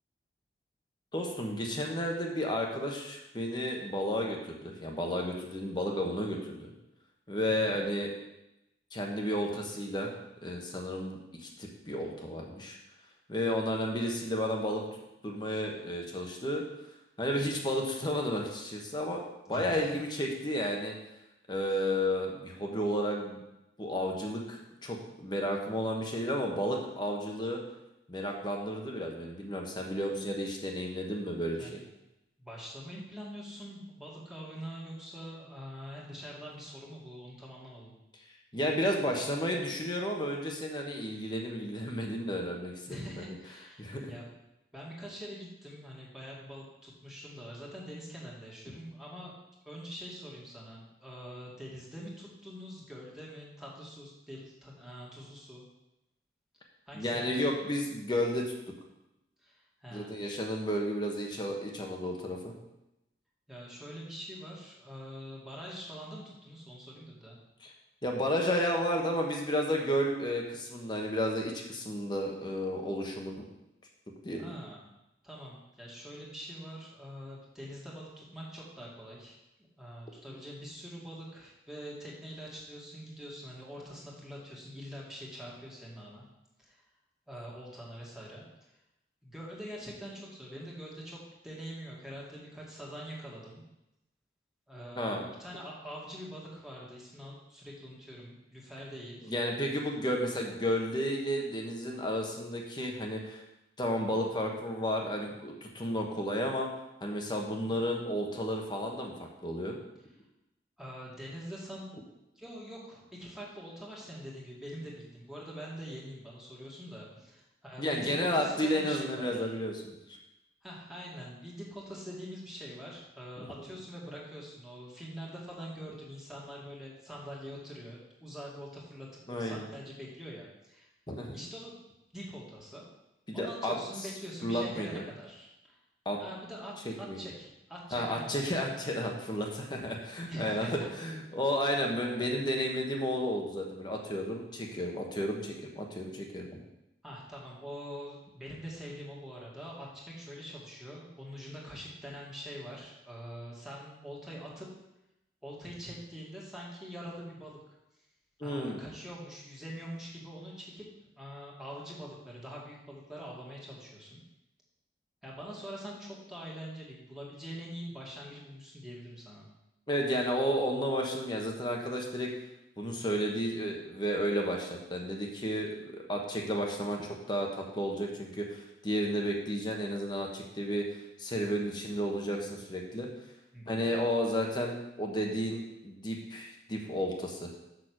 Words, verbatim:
Dostum geçenlerde bir arkadaş beni balığa götürdü. Yani balığa götürdüğün balık avına götürdü. Ve hani kendi bir oltasıyla e, sanırım iki tip bir olta varmış. Ve onlardan birisiyle bana balık tutturmaya e, çalıştı. Hani ben hiç balık tutamadım açıkçası ama bayağı ilgimi çekti yani. E, Bir hobi olarak bu avcılık çok merakım olan bir şeydir ama balık avcılığı meraklandırdı biraz beni. Bilmiyorum sen biliyor musun ya da hiç deneyimledin mi böyle bir şey? Yani başlamayı mı planlıyorsun balık avına yoksa aa, dışarıdan bir soru mu bu? Onu tam anlamadım. Yani biraz başlamayı düşünüyorum ama önce senin hani ilgilenip ilgilenmediğini de öğrenmek istedim hani. Ya ben birkaç yere gittim. Hani bayağı bir balık tutmuşluğum da var. Zaten deniz kenarında yaşıyorum ama önce şey sorayım sana. Aa, denizde mi tuttunuz, gölde mi? Tatlı su, deri, ta- aa, tuzlu su. Hangisini Yani yaptın? yok biz gölde tuttuk. Zaten Ha. yaşadığım bölge biraz İç, İç Anadolu tarafı. Ya şöyle bir şey var. Aa, baraj falan da mı tuttunuz? Onu sorayım da bir daha. Ya baraj ayağı vardı ama biz biraz da göl e, kısmında hani biraz da iç kısmında e, oluşumunu tuttuk diyelim. Ha, tamam. Ya şöyle bir şey var. Aa, denizde balık tutmak çok daha kolay. Aa, tutabileceğin bir sürü balık ve tekneyle açılıyorsun, gidiyorsun. Hani ortasına fırlatıyorsun. İlla bir şey çarpıyor senin ağına, aa, oltana vesaire. Gölde gerçekten çok zor. Benim de gölde çok deneyimim yok. Herhalde birkaç sazan yakaladım. Aa, bir Ha. tane a- avcı bir balık vardı. İsmini al- sürekli unutuyorum. Lüfer değil. Yani peki bu göl mesela gölde ile denizin arasındaki hani tamam balık farkı var hani tutum da kolay ama hani mesela bunların oltaları falan da mı farklı oluyor? Aa, denizde san... Yo, yok. İki farklı olta var senin dediğin gibi. Benim de bildiğim. Bu arada ben de yeniyim. Bana soruyorsun da. Aa, Yani bir dip genel oltası hattıyla denen en bir şey azından biraz da var. biliyorsunuz. Heh, aynen. Bir dip oltası dediğimiz bir şey var. Aa, atıyorsun ve bırakıyorsun. O filmlerde falan gördüğün insanlar böyle sandalyeye oturuyor. Uzağa bir olta fırlatıp böyle Aynen. saatlerce bekliyor ya. İşte o dip oltası. Bir Onu de atıyorsun, at bekliyorsun bir yere gelene fırlatmaydı. kadar. At Aa, bir de at, at çekmeydi. çek. At Ha çek, at aynen. çek at çek at fırlat. Aynen. O aynen benim, benim deneyimlediğim o oldu zaten. Böyle atıyorum, çekiyorum, atıyorum, çekiyorum, atıyorum, çekiyorum. Ah, tamam, o benim de sevdiğim o bu arada. At çek şöyle çalışıyor. Onun ucunda kaşık denen bir şey var. Ee, sen oltayı atıp oltayı çektiğinde sanki yaralı bir balık aa, Hmm. kaçıyormuş, yüzemiyormuş gibi onu çekip aa, avcı balıkları, daha büyük balıkları avlamaya çalışıyorsun. Ya bana sorarsan çok daha eğlenceli. Bulabileceğin en iyi başlangıcı bulmuşsun diyebilirim sana. Evet yani o onunla başladım yani zaten arkadaş direkt bunu söyledi e, ve öyle başlattı. Yani dedi ki at çekle başlaman çok daha tatlı olacak çünkü diğerinde bekleyeceksin en azından at çekte bir serüvenin içinde olacaksın sürekli. Hı hı. Hani o zaten o dediğin dip dip oltası.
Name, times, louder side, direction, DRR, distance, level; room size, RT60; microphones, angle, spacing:
voice 1, 1.1-6.7 7.3-8.1 8.9-10.1 10.4-12.8 13.3-16.6 17.2-19.2 19.5-20.9 21.5-23.4 23.8-27.6 28.1-31.8 38.5-43.3 43.8-44.1 56.9-58.5 59.9-62.5 67.6-67.7 68.0-73.5 74.2-74.5 95.0-95.2 99.3-103.4 103.8-106.7 107.0-109.8 117.8-119.8 123.4-123.5 129.3-129.6 131.1-131.4 133.3-133.7 134.4-135.0 136.0-136.2 136.8-137.2 137.9-146.5 158.4-158.8 169.9-172.3 172.8-183.1 183.7-187.5, equal, 25° left, 1 dB, 1.2 m, -32 dB
voice 2, 7.5-7.8 19.5-19.9 21.7-21.8 31.6-31.8 32.4-37.9 42.9-44.2 44.7-49.3 49.6-55.6 56.9-57.5 59.4-60.4 63.5-67.4 74.4-74.9 75.2-79.4 79.8-86.2 86.6-86.8 87.3-88.8 89.2-93.6 94.7-99.3 107.5-107.8 110.8-111.9 112.4-119.6 120.6-130.9 131.3-131.7 132.1-132.8 133.3-135.8 136.2-138.4 140.3-140.9 142.0-142.4 147.0-154.7 155.4-157.6 158.4-164.2 165.2-169.5 183.5-183.9, equal, 5° right, -4 dB, 2.1 m, -44 dB
6.6 x 6.5 x 6.2 m, 0.90 s
head